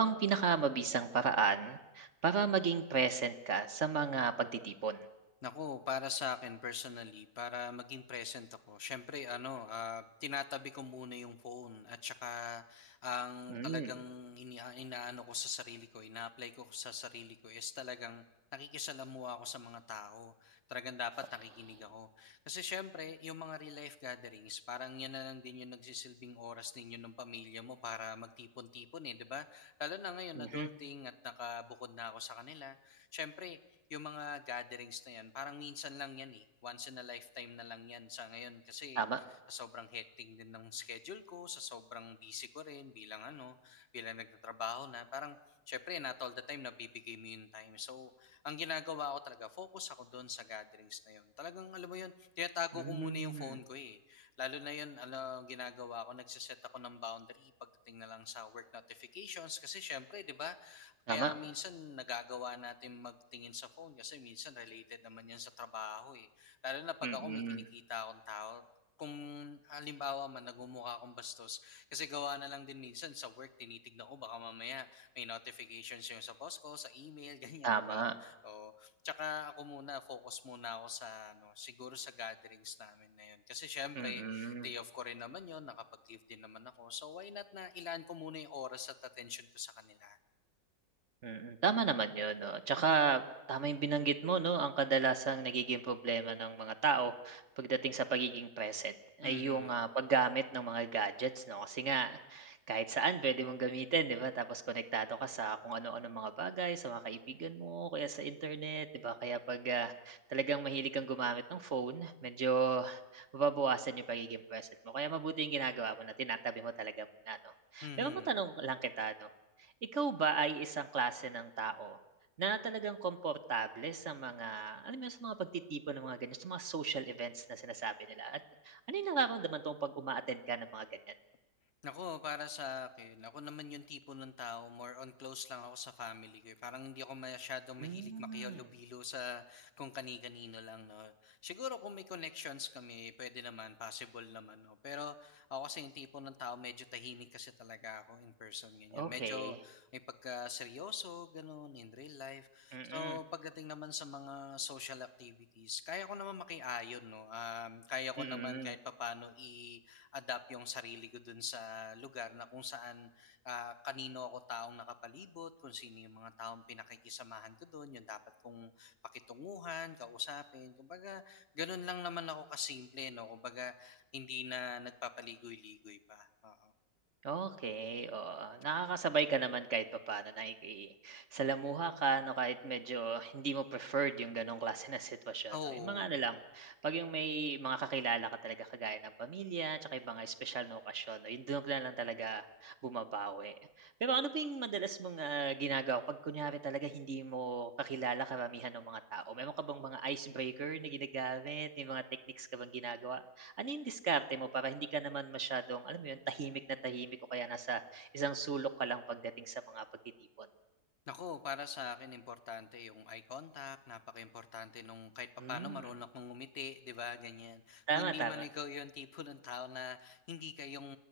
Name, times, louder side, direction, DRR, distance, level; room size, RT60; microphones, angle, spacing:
voice 1, 0.0-5.1 13.5-13.9 30.4-30.7 39.0-39.2 52.8-53.6 61.1-61.3 67.0-67.6 77.6-78.2 84.0-84.7 91.2-93.2 93.5-119.3 119.8-122.0 122.4-130.9 137.8-138.6 148.9-149.6 152.7-153.2 158.2-158.7 177.2-202.0 202.4-209.8 210.4-210.5 215.4-215.8 217.9-218.4, right 5 dB, 45° right, 12 dB, 1.4 m, -36 dB
voice 2, 5.4-18.2 18.5-33.6 33.9-39.0 39.5-45.4 45.7-57.5 57.9-68.6 69.0-90.2 99.2-99.8 117.8-118.4 131.8-168.2 168.4-176.7 185.5-186.1 211.1-221.0, left 7 dB, 40° left, 14 dB, 1.2 m, -44 dB
26.5 x 18.5 x 9.5 m, 1.0 s
omnidirectional pair, 1.9 m